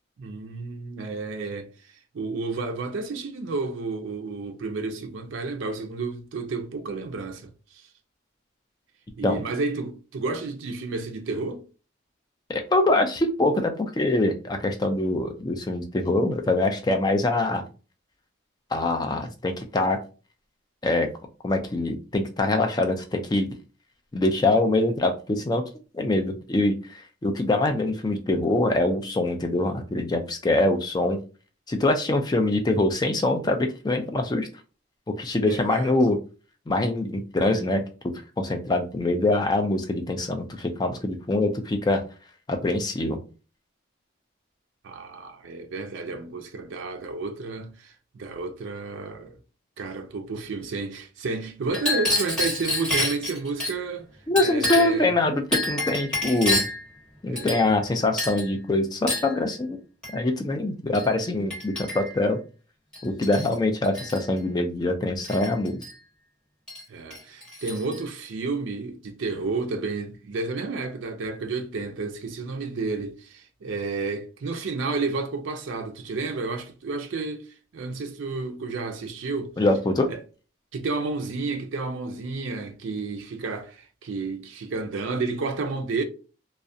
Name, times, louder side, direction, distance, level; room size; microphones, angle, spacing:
voice 1, 0.2-7.9 9.2-11.6 35.4-36.0 44.8-49.3 49.8-54.1 54.4-55.1 57.3-57.5 66.9-77.5 77.7-79.5 80.1-80.2 80.7-86.0, right 3 dB, 75° right, 0.4 m, -31 dB
voice 2, 12.5-17.6 18.7-20.0 20.8-21.1 21.4-23.5 24.1-25.6 25.9-31.2 31.7-34.5 35.2-36.2 36.7-37.8 38.4-42.0 42.5-43.2 54.3-56.6 57.2-59.8 60.1-62.4 63.0-65.8 79.6-80.1, left 2 dB, 20° left, 0.3 m, -24 dB
Chink clink, 51.7-53.7 54.4-55.0 55.5-56.8 57.4-57.9 58.2-58.5 59.1-59.3 60.0-60.2 60.9-61.1 61.5-62.2 62.9-63.5 63.8-64.2 65.2-65.9 66.7-66.8 67.1-68.0, left 1 dB, 5° left, 1.2 m, -28 dB
2.3 x 2.0 x 2.6 m
head